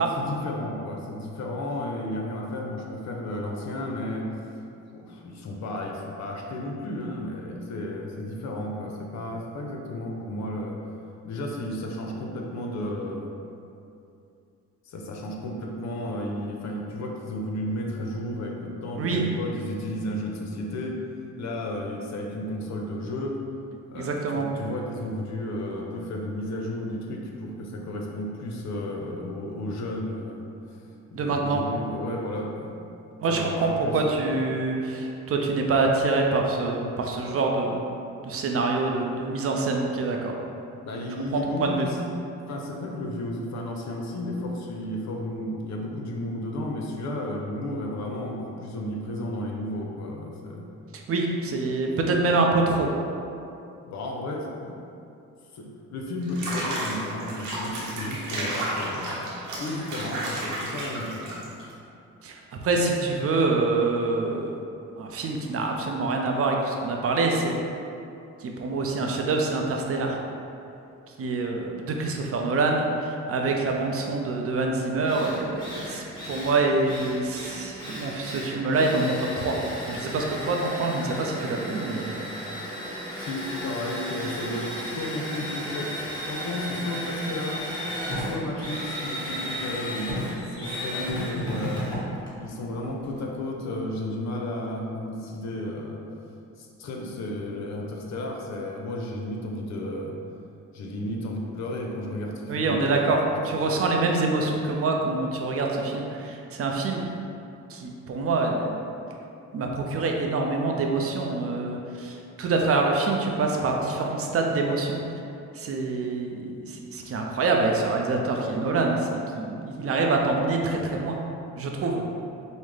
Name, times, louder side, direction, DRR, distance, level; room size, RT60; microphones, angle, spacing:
voice 1, 0.0-10.8 11.2-13.3 14.9-21.0 21.4-23.4 23.9-30.5 31.1-32.8 33.3-34.2 40.8-42.0 42.5-50.7 53.9-54.8 55.5-59.2 59.6-61.6 83.2-87.7 88.1-92.0 92.4-96.0 96.6-100.2 100.7-103.3 103.7-103.8, left 1 dB, 65° left, 0 dB, 0.7 m, -33 dB
voice 2, 23.9-24.5 31.1-31.6 33.2-37.8 38.2-40.3 41.3-41.9 50.9-52.9 62.2-64.6 65.0-67.6 68.4-70.2 71.2-79.6 79.9-82.1 102.5-103.2 103.4-107.2 107.7-108.9 109.5-115.0 115.5-121.2 121.5-122.0, right 3 dB, 50° right, 1 dB, 0.5 m, -26 dB
Water / Bathtub (filling or washing), 56.2-61.7, right 1 dB, 85° right, 1.0 m, -32 dB
Drill, 75.0-93.2, equal, 15° left, 1.4 m, -34 dB
5.5 x 2.1 x 3.2 m, 2.6 s
cardioid pair, 90°, 30 cm